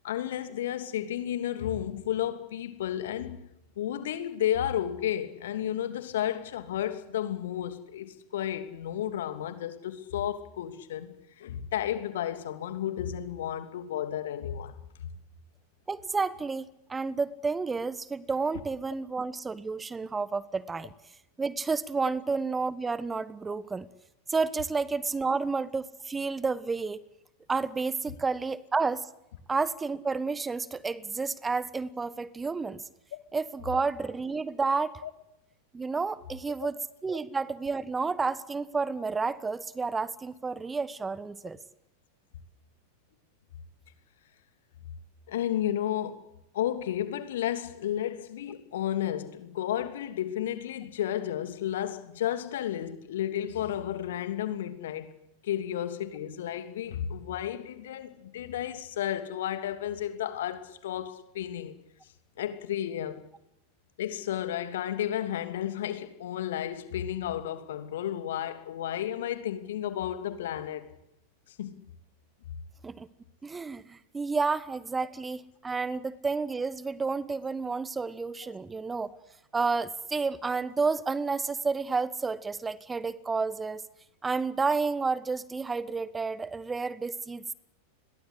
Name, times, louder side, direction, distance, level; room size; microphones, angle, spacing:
voice 1, 0.0-3.4 3.8-14.7 35.0-35.1 45.3-46.2 46.5-55.1 55.4-61.7 62.4-63.2 64.0-70.9 71.6-71.8, left 11 dB, 60° left, 2.9 m, -32 dB
voice 2, 15.9-20.9 21.4-23.9 24.3-27.0 27.5-29.1 29.5-32.8 33.3-35.0 35.7-41.6 72.8-73.1 73.4-79.2 79.5-83.8 84.2-87.5, right 4 dB, 15° right, 1.3 m, -30 dB
28.5 x 22.5 x 8.2 m
figure-of-eight pair, 90°, 0 cm